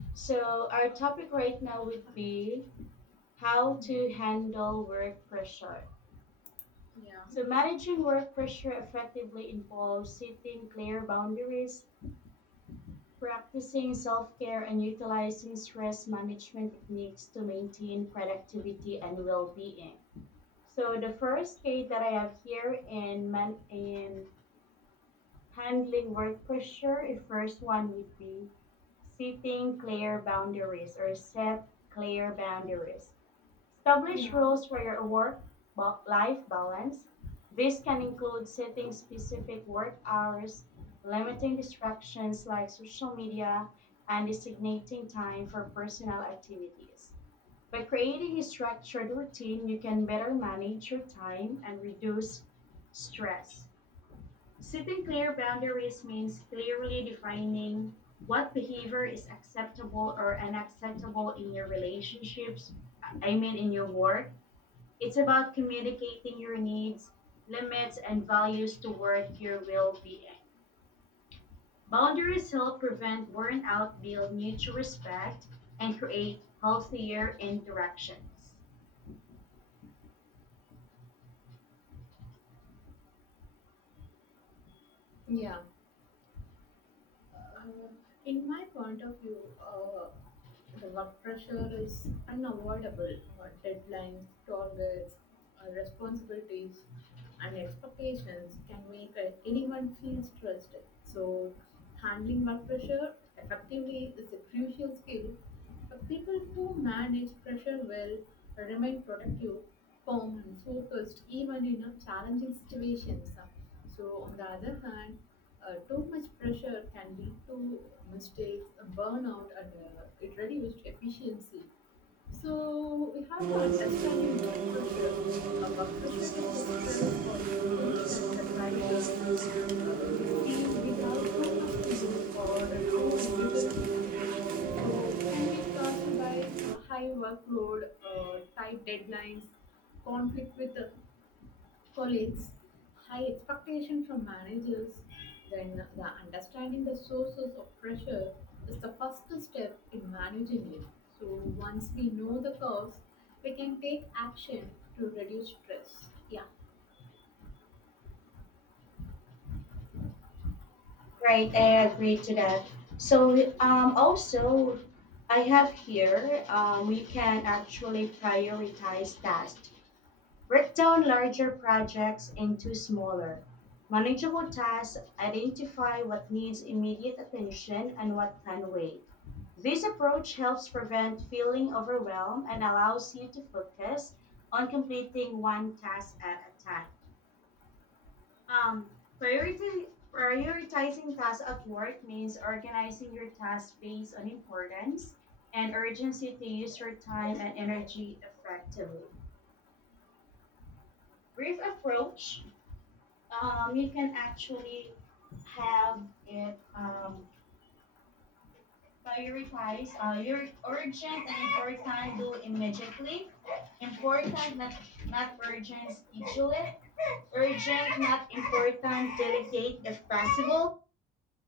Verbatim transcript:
So, our topic right now would be how to handle work pressure. Yeah. So, managing work pressure effectively involves setting clear boundaries, practicing self care, and utilizing stress management techniques to maintain productivity and well being. So, the first case that I have here in, man- in handling work pressure, the first one would be setting clear boundaries or set clear boundaries. Establish Yeah. rules for your work ba- life balance. This can include setting specific work hours, limiting distractions like social media, and designating time for personal activities. By creating a structured routine, you can better manage your time and reduce stress. Setting clear boundaries means clearly defining what behavior is acceptable or unacceptable in your relationships, I mean, in your work. It's about communicating your needs, limits, and values toward your well being. Boundaries help prevent burnout, build mutual respect, and create healthier interactions. Yeah. Uh, in my point of view, uh, the work pressure is unavoidable. Uh, deadlines, targets, uh, responsibilities, and expectations can make uh, anyone feel stressed. So, handling work pressure effectively is a crucial skill. Uh, people who manage pressure well remain productive, calm, and focused even in uh, challenging situations. So, on the other hand, uh, too much pressure can lead to mistakes, uh, burnout, and uh, it reduced efficiency. So we have to understand in work pressure. Uh, work pressure is a stress or situation that rises uh, in a team without too much to do or uh, too little to do. So it can be caused by a high workload, uh, tight deadlines, conflict with uh, colleagues, high expectation from managers, then the understanding the sources of pressure is the first step in managing it. So once we know the cause, we can take action to reduce stress. Yeah. Right, I agree to that. So, um, also, I have here, um, we can actually prioritize tasks. Break down larger projects into smaller, manageable tasks, identify what needs immediate attention and what can wait. This approach helps prevent feeling overwhelmed and allows you to focus on completing one task at a time. Um, priority, Prioritizing tasks at work means organizing your tasks based on importance and urgency to use your time and energy effectively. Brief approach, um, you can actually have it um, prioritize uh, your urgent and important do immediately. Important, not, not urgent, schedule it. Urgent, not important, delegate if possible.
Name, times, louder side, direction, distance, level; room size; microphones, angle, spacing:
voice 1, 0.2-2.6 3.4-5.8 7.4-11.8 13.2-19.9 20.8-24.3 25.5-28.5 29.2-31.6 31.9-33.0 33.8-35.3 35.8-37.0 37.5-40.6 41.0-43.7 44.1-46.7 47.7-52.4 52.9-53.6 54.6-57.9 58.3-62.7 63.0-64.4 65.0-67.0 67.5-70.4 71.9-76.4 76.6-78.2 82.2-82.3 90.7-90.8 96.9-97.7 161.2-164.8 165.3-169.7 170.5-173.4 173.9-179.0 179.6-184.1 184.5-186.9 188.5-188.9 189.2-189.9 190.1-195.0 195.5-198.2 198.4-199.1 201.4-202.4 203.3-204.9 205.5-207.2 209.0-220.7, left 3 dB, 50° left, 0.6 m, -32 dB
voice 2, 34.1-34.5 39.2-39.3 55.0-55.1 74.5-74.7 85.3-85.6 87.3-87.9 88.3-90.1 90.8-94.2 94.5-95.0 95.6-96.7 97.4-97.7 98.0-100.6 101.1-101.5 102.0-103.1 103.7-104.1 104.5-105.3 106.1-108.2 108.6-109.6 110.1-113.3 114.0-115.1 115.6-117.8 118.1-120.7 121.0-121.6 122.4-125.2 125.6-127.4 127.8-129.1 129.8-134.1 134.6-136.5 136.9-139.4 140.1-140.9 142.0-142.4 143.1-148.3 148.6-150.8 151.2-152.9 153.4-154.7 155.0-155.4 155.7-156.0 156.3-156.4 159.5-159.6 159.9-160.1 163.0-163.1, left 4 dB, 85° left, 0.8 m, -37 dB
sound 1, 123.4-136.8, right 6 dB, 60° right, 0.5 m, -32 dB
2.2 x 2.2 x 2.4 m
cardioid pair, 110°, 17 cm